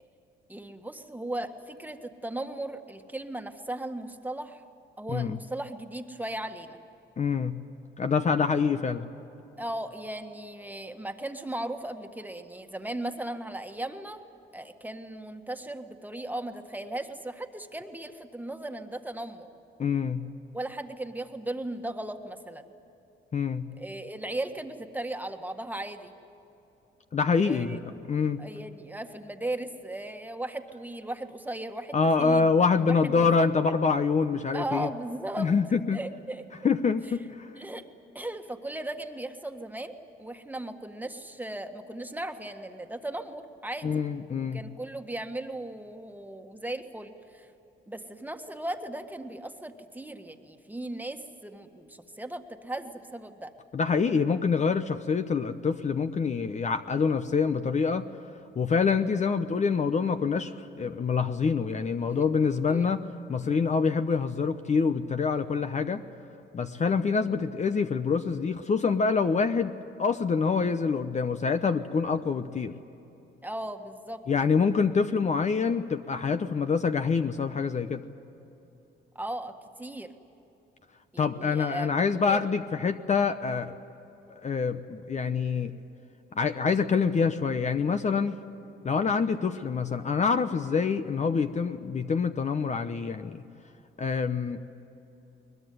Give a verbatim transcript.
يعني بص، هو فكرة التنمر الكلمة نفسها المصطلح، هو امم. مصطلح جديد شوية علينا. امم. ده فعلا، ده حقيقي فعلا. اه يعني ما كانش معروف قبل كده، يعني زمان مثلا على ايامنا آه، كان منتشر بطريقة ما تتخيلهاش، بس محدش كان بيلفت النظر ان ده تنمر، امم. ولا حد كان بياخد باله ان ده غلط مثلا. امم. آه، العيال كانت بتتريق على بعضها عادي. ده حقيقي. آه، امم. يعني في المدارس آه، واحد طويل، واحد قصير، واحد اه، اه، تخين، واحد واحد بنضارة، انت بيحب. باربع عيون، مش عارف اه ايه. بالظبط. فكل ده كان بيحصل زمان، واحنا ما كناش ما كناش نعرف يعني ان ده تنمر عادي، امم. وكان امم. كله بيعمله زي الفل. بس في نفس الوقت ده كان بيأثر كتير، يعني في ناس م- شخصيتها بتتهز بسبب ده. ده حقيقي، ممكن يغير شخصية الطفل، ممكن ي- يعقده نفسيا بطريقة. وفعلا انت زي ما بتقولي، الموضوع ما كناش ملاحظينه، يعني الموضوع بالنسبة لنا مصريين اه بيحبوا يهزروا كتير وبيتريقوا على كل حاجة. بس فعلا في ناس بتتأذي في البروسيس دي، خصوصا بقى لو واحد قاصد ان هو يأذي اللي قدامه، ساعتها بتكون اقوى بكتير. اه بالظبط. يعني ممكن طفل معين تبقى حياته في المدرسة جحيم بسبب حاجة زي كده. اه كتير. طب يعني انا انا عايز بقى اخدك في حتة آه، آه، يعني عاي- عايز اتكلم فيها شويه. يعني مثلا لو انا عندي طفل مثلا، انا اعرف ازاي ان هو بيتم بيتم التنمر عليه يعني؟ أم،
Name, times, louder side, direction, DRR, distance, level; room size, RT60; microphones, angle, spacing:
voice 1, 0.5-4.6 5.0-6.8 9.6-14.2 14.5-19.5 20.5-22.6 23.8-26.1 27.3-27.8 28.4-32.5 32.8-33.5 34.5-35.6 35.9-36.7 37.6-37.8 38.1-44.0 44.5-47.5 47.9-53.5 62.1-62.2 62.7-62.8 63.3-63.4 73.4-74.2 79.1-80.1 81.1-81.9 82.2-82.4, right 1 dB, 10° right, 5 dB, 1.7 m, -37 dB
voice 2, 7.2-7.6 8.0-9.0 19.8-20.2 23.3-23.7 27.1-28.4 31.9-34.9 35.4-36.0 36.6-37.5 43.8-44.6 53.7-58.1 58.6-63.0 63.3-66.0 66.5-69.7 70.0-72.7 74.3-78.0 81.2-83.7 84.3-85.7 86.3-88.4 88.8-93.4 94.0-94.6, left 5 dB, 35° left, 9 dB, 0.9 m, -26 dB
22.0 x 21.0 x 9.5 m, 3.0 s
cardioid pair, 90°, 20 cm